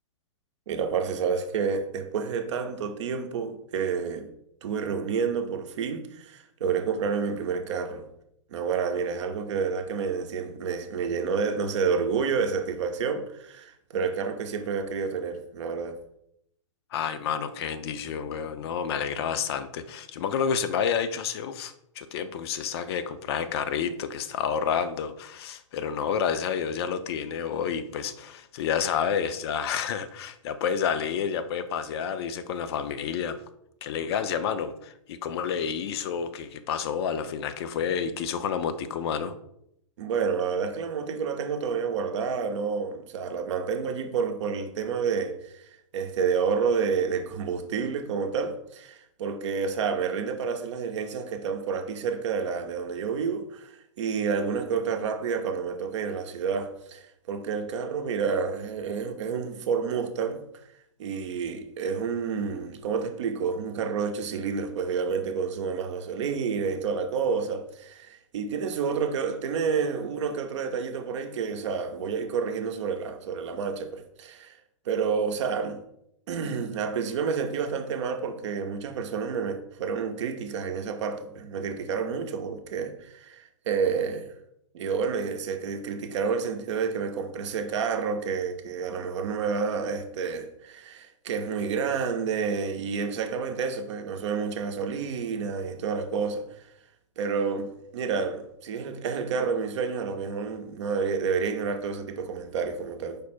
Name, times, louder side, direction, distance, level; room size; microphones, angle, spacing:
voice 1, 0.7-4.3 4.6-8.1 8.5-16.0 40.0-53.7 54.0-60.4 61.0-74.6 74.9-75.8 76.3-84.3 84.7-96.6 97.2-103.2, right 5 dB, 60° right, 0.6 m, -29 dB
voice 2, 16.9-33.4 33.8-39.3, left 7 dB, 50° left, 0.4 m, -29 dB
5.0 x 2.1 x 4.2 m
hypercardioid pair, 125°, 17 cm